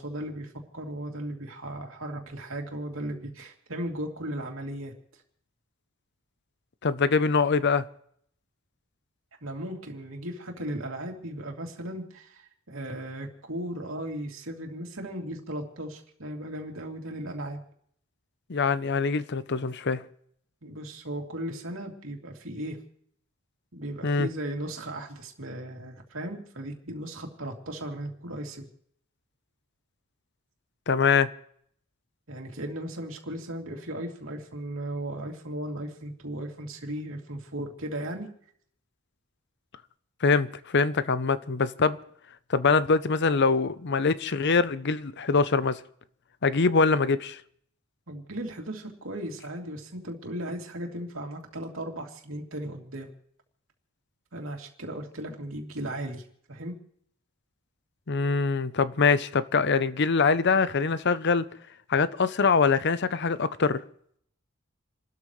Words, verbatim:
هو ده اللي بيفكر، وهو ده اللي بيحرك الحاجة، وهو ده اللي بيتعمل جواه كل العمليات. طب ده جايبين نوع ايه بقى؟ احنا ممكن نجيب حاجة للألعاب يبقى مثلا آه كور اي سبعة مثلا جيل تلتاشر، ده يبقى جامد قوي ده للألعاب. يعني يعني جيل تلتاشر مش فاهم. بص هو كل سنة بيبقى فيه ايه، بيبقى فيه امم زي نسخة أحدث ما- فاهم، فدي النسخة تلتاشر من الكور اي سبعة. تمام. يعني كأن مثلا مش كل سنة بيبقى فيه ايفون ايفون وايفون واحد ايفون اتنين ايفون تلاتة ايفون اربعة كده يعني. فهمتك فهمتك عامة. بس طب طب انا دلوقتي مثلا لو ما لقيتش غير جيل حداشر مثلا، اجيب ولا ما اجيبش؟ الجيل ال حداشر كويس عادي، بس انت بتقولي عايز حاجة تنفع معاك تلات أربع سنين تاني قدام، فأنا عشان كده قلت لك نجيب جيل عالي، فاهم. امم طب ماشي. طب ك- يعني الجيل العالي ده خلينا اشغل حاجات اسرع ولا خلينا اشغل حاجات اكتر؟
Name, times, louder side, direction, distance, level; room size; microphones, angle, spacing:
voice 1, 0.0-4.9 9.4-17.6 20.6-22.8 23.7-28.7 32.3-38.3 48.1-53.1 54.3-56.2 56.5-56.8, right 1 dB, 70° right, 3.0 m, -36 dB
voice 2, 6.8-7.8 18.5-20.0 24.0-24.3 30.9-31.3 40.2-42.0 42.5-45.8 46.4-47.4 58.1-61.4 61.9-63.8, left 4 dB, 55° left, 0.7 m, -24 dB
29.5 x 13.0 x 3.2 m
head